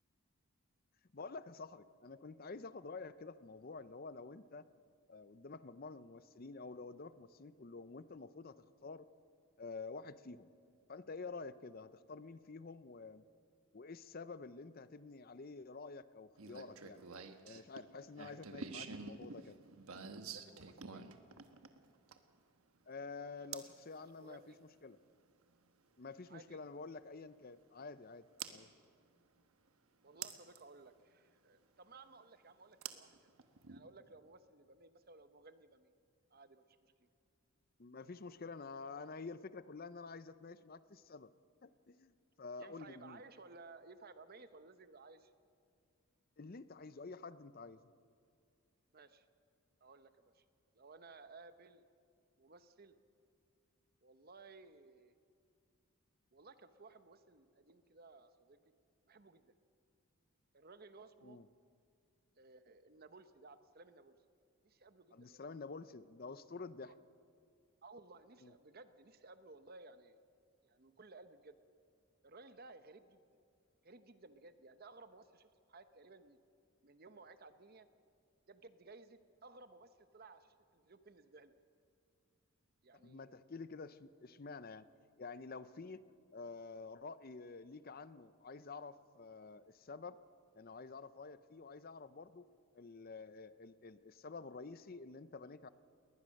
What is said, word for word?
بقول لك يا صاحبي، انا كنت عايز اخد رايك كده في موضوع اللي هو لو انت آه، قدامك مجموعه من الممثلين، او لو قدامك ممثلين كلهم وانت المفروض هتختار آه، واحد فيهم. فانت ايه رايك كده؟ هتختار مين فيهم و... وايه السبب اللي انت هتبني عليه رايك او اختيارك Electric يعني؟ light آه، مش عارف، حاسس ان انا عايز اتناقش معاك في الموضوع ده كده. activation buzz. Take one. آه، لو شخصيه عامه ما فيش مشكله. ما فيش عادي. مشكله، انا بقول لك ايا كان، عادي عادي عادي. والله يا صديقي اقول لك. طب ما يا عم اقول لك، يا عم اقول لك كده واحد يعني يعني اقول لك لو ممثل يبقى مين مثلا، ولو مغني يبقى مين. عادي مفيش مشكله. ما فيش مشكله، انا انا هي الفكره كلها ان انا عايز اتناقش معاك في السبب. فقول ينفع لي يبقى مين عايش ولا ينفع يبقى ميت ولا لازم يبقى عايش؟ اللي انت عايزه، اي حد انت عايزه. ماشي. اقول لك يا باشا، لو انا قابل ممثل، والله والله كان في واحد ممثل قديم كده صديقي بحبه جدا. الراجل اللي هو اسمه مم. آه، النابلسي ده، عبد السلام النابلسي. نفسي اقابله عبد جدا السلام والله. النابلسي ده اسطوره ضحك. اه والله نفسي مم. بجد نفسي اقابله والله، يعني يعني من كل قلبي بجد. الراجل ده غريب جدا، غريب جدا بجد. يعني ده اغرب ممثل شفته في حياتي تقريبا، من من يوم ما وعيت على الدنيا. ده بجد جايزه اغرب ممثل طلع على شاشه التلفزيون بالنسبه لي. طب ما يعني تحكي لي كده، إش- اشمعنى يعني يعني لو في آه، رأي ليك عنه، عايز اعرف آه، السبب. يعني عايز اعرف رأيك فيه، وعايز اعرف برضو ال- ال- ال- السبب الرئيسي اللي انت بنيت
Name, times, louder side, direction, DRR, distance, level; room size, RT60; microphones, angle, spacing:
voice 1, 1.1-4.7 5.1-8.6 8.8-9.1 9.6-10.5 10.9-13.2 13.7-17.0 17.4-19.6 22.9-24.4 24.8-25.0 26.0-28.7 37.8-41.3 41.6-43.2 46.4-47.8 61.2-61.5 65.1-66.9 68.4-68.5 83.0-84.9 85.2-86.0 86.3-90.2 90.5-92.5 92.7-95.7, left 4 dB, 45° left, 14 dB, 0.6 m, -49 dB
sound 1, 16.4-22.4 23.5-23.8 25.7-25.8 28.4-28.6 30.2-30.6 32.8-33.8, right 6 dB, 80° right, 1.2 m, -48 dB
voice 2, 20.3-21.1 23.0-23.5 24.2-24.6 26.3-26.6 30.0-33.3 33.7-35.9 36.3-37.1 42.6-45.3 48.9-49.3 49.8-50.4 50.7-51.8 52.4-53.0 54.0-55.2 56.3-58.6 59.1-59.5 60.5-61.4 62.4-64.2 64.6-65.5 66.9-67.0 67.8-70.2 70.6-71.6 72.2-73.3 73.8-76.4 76.8-77.9 78.5-81.5 82.8-83.4, right 3 dB, 45° right, 11 dB, 0.9 m, -58 dB
20.5 x 19.5 x 6.5 m, 2.3 s
head